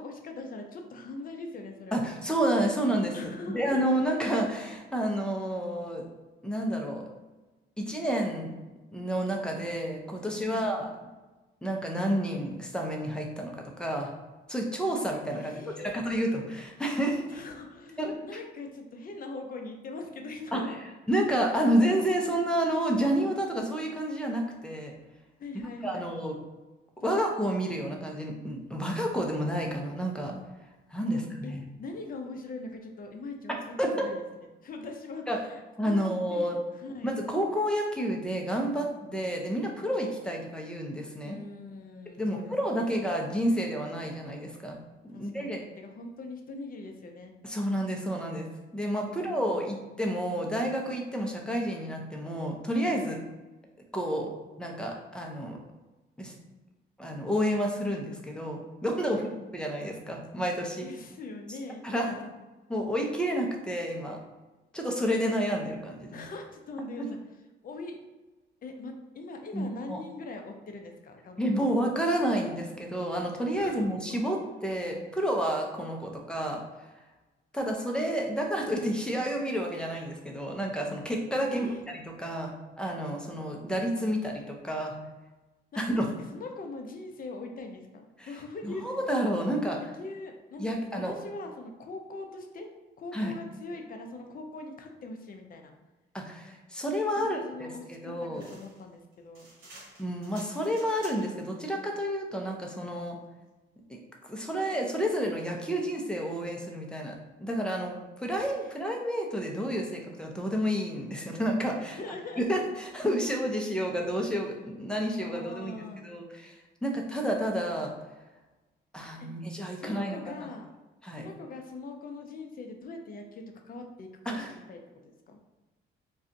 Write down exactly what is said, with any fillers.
もしかしたらちょっと犯罪ですよね、それ。あ、そうなんです、そうなんです。で、あの、なんか、あの、なんだろう、いちねんの中で今年はい。はなんか何人スタメンに入ったのかとか、そういう調査みたいな感じ、どちらかというと。なんかちょっと変な方向に行ってますけど、今。あ、なんか、あの、全然そんな、あの、ジャニオタとかそういう感じじゃなくて、はいなんか、あはいはい。の、我が子を見るような感じ、うん我が子でもないかな、なんか、なんですかえ、ね。何が面白いのかちょっといまいちお伝えできてないですね。私はが、ああんまり、の、まずはい。高校野球で頑張って、で、みんなプロ行きたいとか言うんですうね。ーん、でも、プロそうですね。だけが人生ではないじゃないですか。確かに。てか、で、本当に一握りですよね。そうなんです、そうなんです。で、まあ、プロ行っても、大学行っても、社会人になっても、とりあえず、こう、なんか、あの、ですあの、応援はするんですけど、どんどん増えていくじゃないですか、毎年。ですよだかね。ら、もう追い切れなくて、今、ちょっとそれで悩んでる感じです。ちょっと待ってください。おい、え、ま、今、今何人ぐらい追ってるんですか、頑張え、ってるの。もうわからないんですけど、あの、とりあえずもう絞って、プロはこの子とか、ただそれ、だからといって試合を見るわけじゃないんですけど、なんかその結果だけ見たりとか、あの、その打率見たりとか、あの、どその子の人生を追いたいんですか、どういう、うだろう、なんか、野球、なんいや、ていうんですか、あの、私はその高校として、高校がはい。強いから、その高校に勝ってほしいみたいな、あ、それはあそっちるんですけの視点だかとど、思ったんですけど。うん、まあ、それはあるんですけど、どちらかというと、なんかその、えそれ、それぞれの野球人生を応援するみたいな。だから、あの、プライ、プライベートでどういう性格とかどうでもいいんですよね。なんか、不祥事しようがどうしようが、何しようがどうでもいいんですけど、ああ。なんかただただ、あ、え、メジャー行かないのその子かな。が、そのはい。子がその子の人生でどうやって野球と関わっていくかが知りたいってことですか。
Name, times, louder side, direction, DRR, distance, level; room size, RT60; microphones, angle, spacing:
voice 1, 0.0-2.1 3.1-3.9 10.4-10.8 15.3-15.9 17.3-20.8 25.4-26.1 27.0-27.1 31.1-31.5 31.8-34.3 34.6-35.6 35.8-37.1 41.2-42.9 45.1-47.3 49.1-49.4 52.9-53.4 59.1-59.3 60.8-62.3 66.1-67.2 67.6-68.0 68.6-71.7 73.6-73.9 81.4-81.8 85.7-88.8 89.8-92.7 93.0-95.7 97.1-99.5 108.6-108.7 111.9-112.4 115.2-116.1 119.2-119.3 119.7-120.7 121.1-124.8 125.0-125.4, left 3 dB, 45° left, 3 dB, 0.6 m, -42 dB
voice 2, 1.9-6.0 6.4-7.0 7.8-8.5 8.9-10.9 11.6-13.5 13.8-14.1 14.5-17.4 18.0-18.2 20.5-20.6 21.1-24.9 25.8-26.3 27.0-30.3 30.9-31.6 33.8-33.9 35.3-35.4 35.8-36.6 37.0-41.4 42.2-44.8 45.0-45.6 47.4-53.2 53.9-54.3 54.6-55.6 56.2-56.4 57.0-59.2 59.5-60.9 61.8-62.2 62.7-64.2 64.7-66.2 67.0-67.1 69.5-70.0 71.4-76.6 77.5-84.9 85.8-86.1 88.2-88.3 88.6-89.8 90.6-91.1 93.1-93.3 96.1-97.4 97.9-98.5 100.0-103.2 103.9-104.0 104.3-107.1 107.4-112.0 112.4-115.8 116.0-117.9 118.9-120.2 121.0-121.2 124.3-124.5, equal, 5° left, 0 dB, 0.6 m, -30 dB
sound 1, 98.3-101.5, right 2 dB, 85° right, 0.9 m, -51 dB
2.5 x 2.3 x 3.8 m, 1.1 s
cardioid pair, 90°, 20 cm